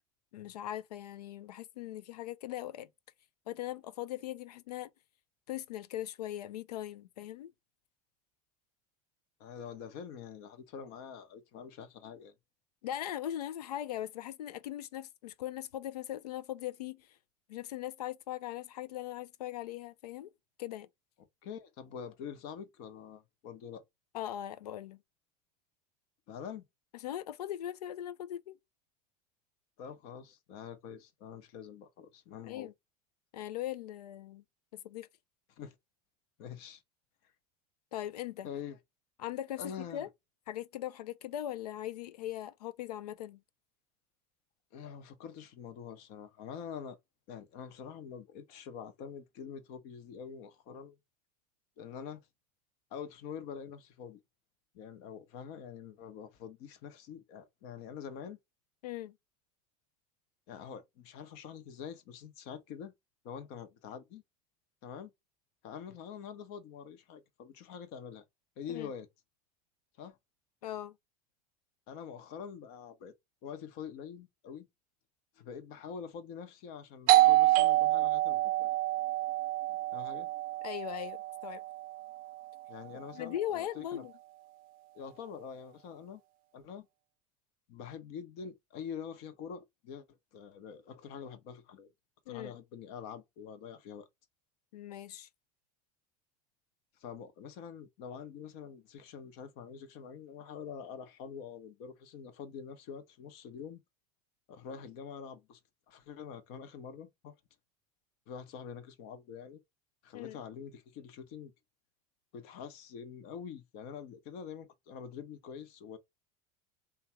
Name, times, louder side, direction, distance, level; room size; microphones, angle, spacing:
voice 1, 0.3-2.9 3.5-4.9 5.5-7.5 12.8-17.1 17.5-20.3 20.6-20.9 24.1-25.0 27.0-28.6 32.5-32.7 33.3-34.4 34.7-35.1 37.9-38.5 39.2-40.1 40.5-43.4 58.8-59.2 68.7-68.9 70.6-70.9 80.6-81.6 83.1-84.1 92.3-92.6 94.7-95.3 110.1-110.4, left 12 dB, 85° left, 0.4 m, -40 dB
voice 2, 9.4-12.3 21.4-23.8 26.3-26.6 29.8-32.7 35.6-35.7 36.4-36.8 38.4-38.8 39.6-40.1 44.7-47.0 47.3-50.9 51.8-52.2 52.9-54.2 54.7-58.4 60.5-62.9 63.2-64.2 64.8-65.1 65.6-68.2 68.6-69.1 70.0-70.2 71.9-73.1 73.4-74.7 75.4-78.7 79.9-80.3 82.7-84.1 84.9-86.2 86.5-86.9 87.7-91.9 92.3-94.1 97.0-103.8 104.5-105.6 105.9-107.3 108.3-109.6 110.0-111.5 112.3-116.0, left 7 dB, 60° left, 0.9 m, -45 dB
Doorbell, 77.1-82.5, right 16 dB, 50° right, 0.5 m, -27 dB
3.3 x 2.3 x 4.3 m
hypercardioid pair, 85°, 20 cm